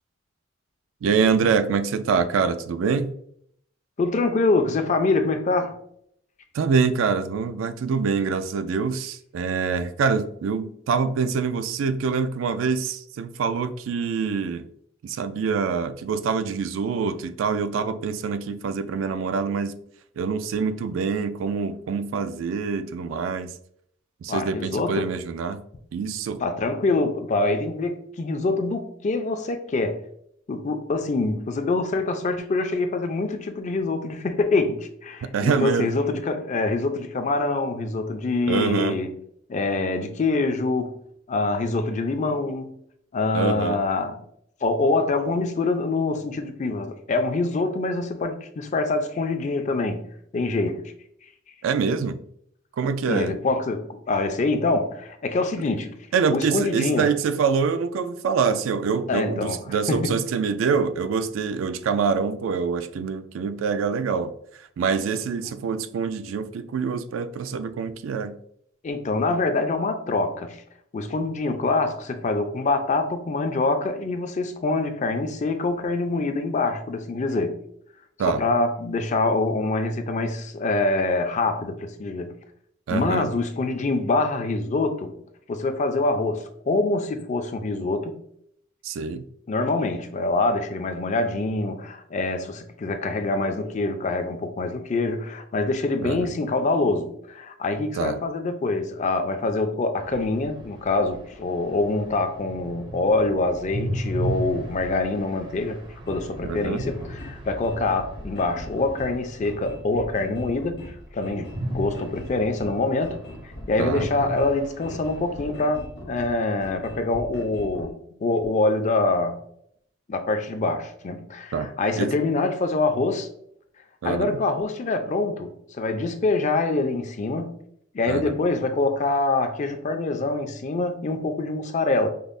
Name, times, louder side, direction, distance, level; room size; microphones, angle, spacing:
voice 1, 1.0-3.1 6.5-14.7 15.0-19.7 20.2-23.5 24.2-25.6 25.9-26.4 35.2-35.9 38.5-39.0 43.3-43.8 51.6-52.2 52.8-53.4 56.1-64.3 64.8-68.4 78.2-78.4 82.9-83.3 88.8-89.3 96.0-96.3 98.0-98.2 106.4-106.9 113.8-114.1 121.5-121.7 122.0-122.1 124.0-124.4 128.1-128.4, right 5 dB, 80° right, 0.3 m, -25 dB
voice 2, 4.0-5.8 24.3-25.1 26.4-30.0 30.5-39.1 39.5-41.0 41.3-42.8 43.1-44.2 44.6-50.1 50.3-50.8 53.1-55.9 56.3-57.1 59.1-60.1 68.8-70.6 70.9-77.6 78.3-82.3 82.9-85.1 85.5-88.2 89.5-110.9 111.1-113.2 113.7-117.9 118.2-119.4 120.1-123.3 124.0-127.5 127.9-132.1, left 3 dB, 35° left, 0.4 m, -25 dB
sound 1, 100.0-110.2 111.5-113.4 113.8-115.5, right 1 dB, 25° right, 0.5 m, -35 dB
sound 2, 106.0-117.9, left 1 dB, 55° left, 0.7 m, -40 dB
5.3 x 2.0 x 2.5 m
head